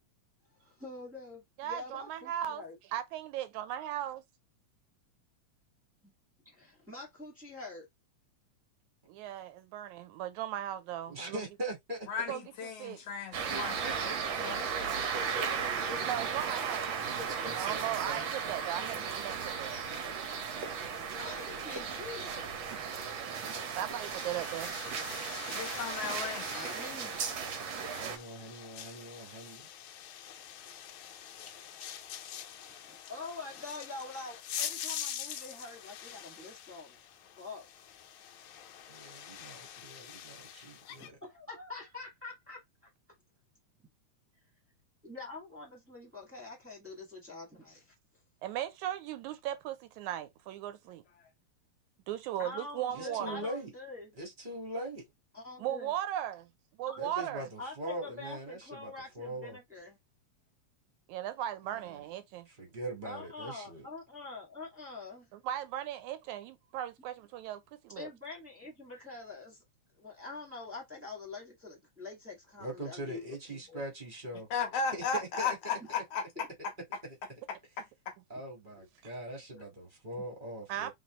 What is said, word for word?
Oh no. Yeah, yeah join my, my house. Hurt. I pinged it. Join my house. My coochie hurt. Yeah, it's burning. But join my house though. Ronnie ten transform. No, join my house. Oh no, I took that though. I had to connect to that. I probably put that up there. It's on that way. Oh my god, y'all, like, every time I move it hurt like it had a blister on it. Fuck. Yeah, I'm going to sleep, okay? I can't do this with y'all tonight. And make sure you douche that pussy tonight before you go to sleep. Douche it with lukewarm water. Too late. It's too late. Um, with water. With water. I'll take a bath with Clorox and vinegar. Yeah, that's why it's burning and itching. Forget about uh-uh, it. That shit. Uh-uh, uh-uh. That's why it's burning and itching. You probably scratching between your pussy lips. It's burning and itching because, well, I don't know, I think I was allergic to the latex condom. Welcome to the Itchy Scratchy Show. Oh my God, that shit about to fall off. Huh?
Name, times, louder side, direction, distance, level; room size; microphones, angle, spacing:
voice 1, 0.6-2.7 6.4-7.9 20.9-22.3 26.5-27.1 30.3-30.5 30.9-31.4 32.1-37.0 37.4-37.7 41.0-42.9 45.0-47.9 52.4-54.1 55.3-55.9 56.9-57.0 57.6-60.0 63.0-65.3 67.9-69.6 70.0-73.2 73.5-73.8 79.5-79.6, left 3 dB, 5° right, 1.2 m, -45 dB
voice 2, 1.6-2.6 2.9-4.2 9.1-11.4 12.3-13.0 16.0-16.9 17.5-19.8 22.7-23.0 23.8-24.7 48.4-51.0 52.1-53.4 55.6-56.5 56.8-57.5 61.1-62.5 65.3-68.1 80.7-80.9, right 11 dB, 80° right, 1.9 m, -37 dB
voice 3, 11.1-12.1 28.0-29.7 38.9-41.2 52.9-53.7 54.2-55.0 57.0-59.6 61.6-62.0 62.4-63.9 72.6-74.5 74.9-75.6 78.3-80.9, right 1 dB, 25° right, 1.1 m, -41 dB
voice 4, 12.1-14.7 25.5-26.5 74.5-76.5 77.8-78.1, left 5 dB, 60° left, 2.1 m, -35 dB
sound 1, 13.3-28.2, right 6 dB, 60° right, 1.3 m, -36 dB
sound 2, 23.7-41.1, left 10 dB, 75° left, 2.2 m, -45 dB
5.4 x 3.1 x 3.1 m
omnidirectional pair, 3.5 m